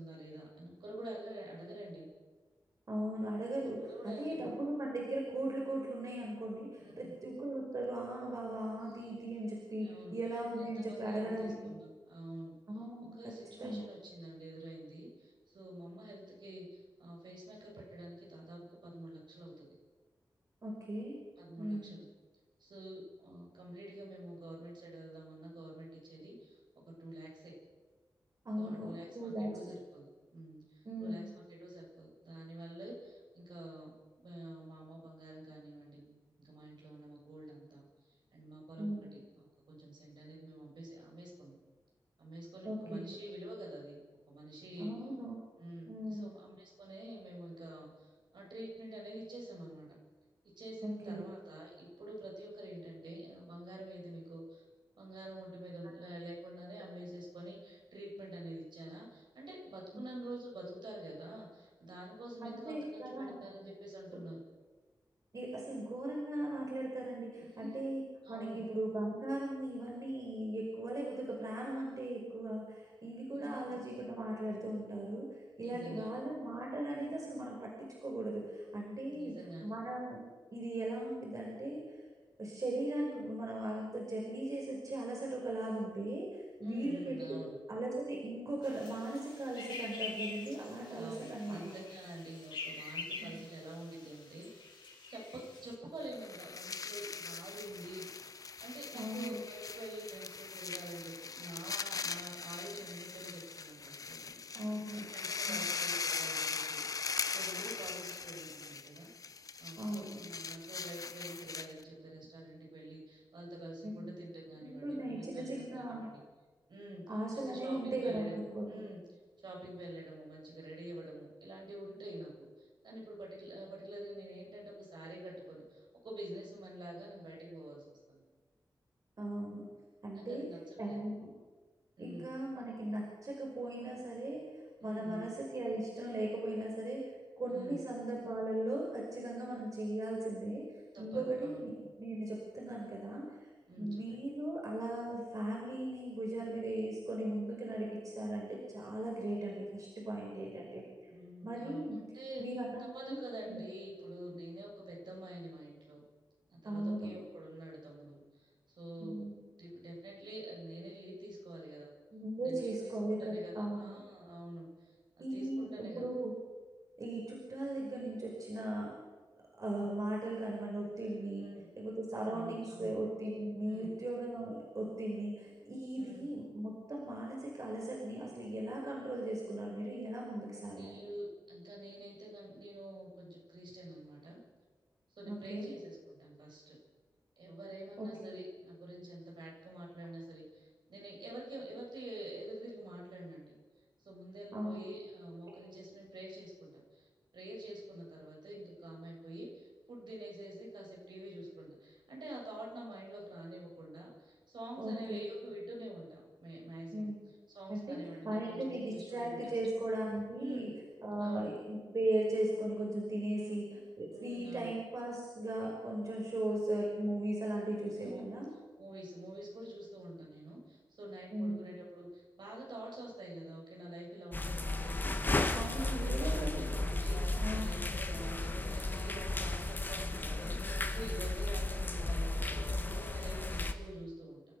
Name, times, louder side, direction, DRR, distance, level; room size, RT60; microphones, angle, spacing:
voice 1, 0.0-2.1 3.8-4.5 6.8-7.1 8.9-9.1 9.8-10.2 10.6-12.6 13.2-19.7 21.4-22.1 22.6-26.6 27.0-27.5 28.6-41.6 42.2-44.0 44.3-44.9 45.6-49.9 50.6-54.7 54.9-64.4 67.6-67.7 68.2-68.6 73.3-73.8 75.6-76.2 79.1-79.7 86.6-87.6 90.9-94.8 95.1-98.3 98.6-104.4 104.9-109.1 109.6-116.2 116.7-117.0 117.3-119.0 119.4-128.2 130.1-131.0 132.0-132.3 134.8-135.3 137.5-137.8 140.9-141.7 143.7-144.2 151.1-152.5 152.9-156.0 156.5-159.2 159.6-161.9 162.4-165.0 165.3-166.0 171.4-171.7 172.1-172.9 173.7-173.9 176.0-176.3 180.7-184.4 185.1-186.8 187.4-193.5 194.0-207.1 207.5-209.7 210.4-210.7 211.2-211.5 213.3-213.6 214.1-214.7 218.0-218.3 218.8-234.4, right 1 dB, 70° right, -2 dB, 7.7 m, -48 dB
voice 2, 2.9-11.8 12.7-13.2 13.6-13.8 20.6-21.2 21.6-21.9 28.5-29.5 30.9-31.4 38.8-39.1 42.7-43.0 44.8-45.4 45.9-46.4 50.8-51.2 59.9-60.0 62.4-63.3 64.1-64.2 65.3-68.0 68.3-75.3 75.6-77.7 78.0-79.3 79.6-80.2 80.5-81.8 82.4-87.4 87.7-91.6 93.2-93.4 98.9-99.3 104.5-105.1 105.5-105.7 109.8-110.2 113.8-114.2 114.6-116.1 117.1-118.8 129.2-129.7 130.0-130.4 130.8-131.3 132.0-134.4 134.8-137.0 137.4-140.6 141.0-143.3 143.8-150.8 151.4-152.0 152.4-153.2 153.5-153.6 156.6-157.1 159.0-159.3 162.1-163.9 165.2-166.3 167.0-168.9 169.6-171.5 171.8-180.9 185.3-185.7 188.0-188.1 194.5-194.8 204.8-205.2 206.9-207.2 207.7-208.0 208.2-210.7 211.0-213.6 214.0-218.5 221.3-221.6 225.5-226.8 227.4-227.9, right 1 dB, 45° right, -2 dB, 5.5 m, -38 dB
sound 1, 88.6-95.7, left 4 dB, 70° left, 5.5 m, -46 dB
sound 2, 96.0-111.8, left 5 dB, 45° left, 0.9 m, -41 dB
sound 3, 224.3-233.7, left 2 dB, 25° left, 1.5 m, -34 dB
29.5 x 14.0 x 6.9 m, 1.3 s
wide cardioid pair, 135°, 8 cm